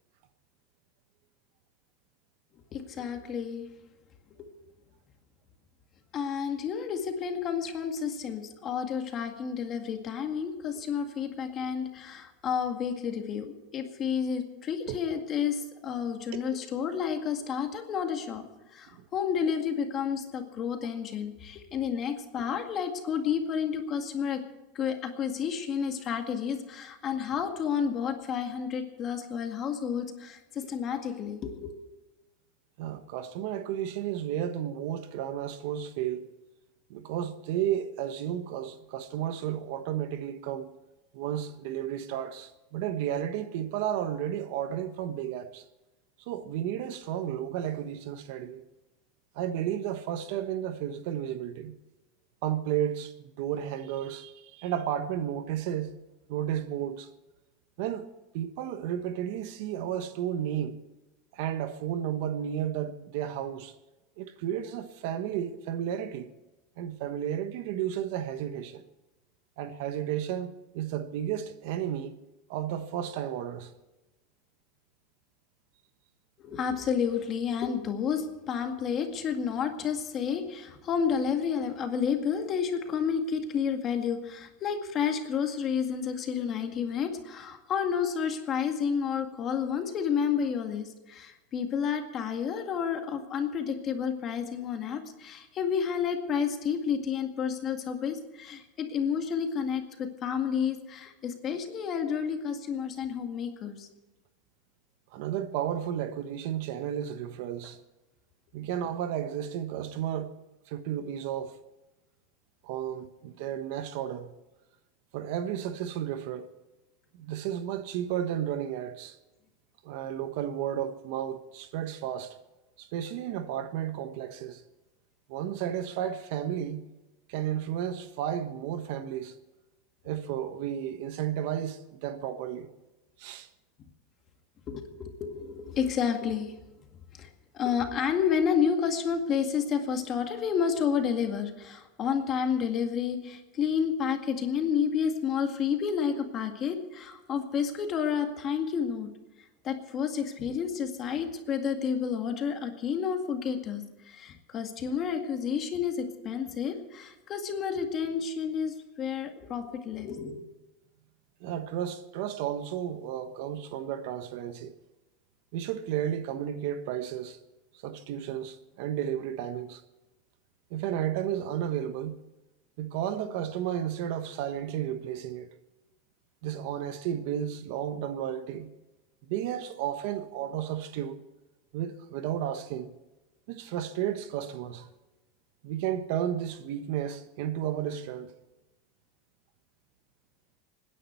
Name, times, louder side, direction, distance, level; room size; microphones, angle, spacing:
voice 1, 2.7-3.7 6.1-18.4 18.7-24.4 24.7-31.7 76.4-103.9 134.7-136.5 137.1-137.3 137.5-149.1 149.6-160.4, left 7 dB, 35° left, 2.0 m, -30 dB
voice 2, 32.8-36.3 36.9-40.7 41.1-45.6 46.3-48.6 49.3-51.7 52.4-56.0 56.3-57.1 57.8-58.1 58.3-60.8 61.3-63.7 64.2-66.3 66.8-68.8 69.6-72.2 72.5-73.7 105.1-107.8 108.5-110.3 110.7-111.6 112.6-114.3 115.1-116.5 117.1-119.2 119.8-122.4 122.8-124.6 125.3-126.8 127.3-129.3 130.0-132.7 133.2-133.5 161.4-164.7 165.5-167.4 167.8-169.8 170.7-172.2 172.8-175.5 176.4-178.7 179.3-181.2 181.7-182.9 183.5-184.9 185.6-188.3, right 10 dB, 65° right, 1.1 m, -33 dB
25.5 x 10.0 x 4.6 m
supercardioid pair, 150°, 0 cm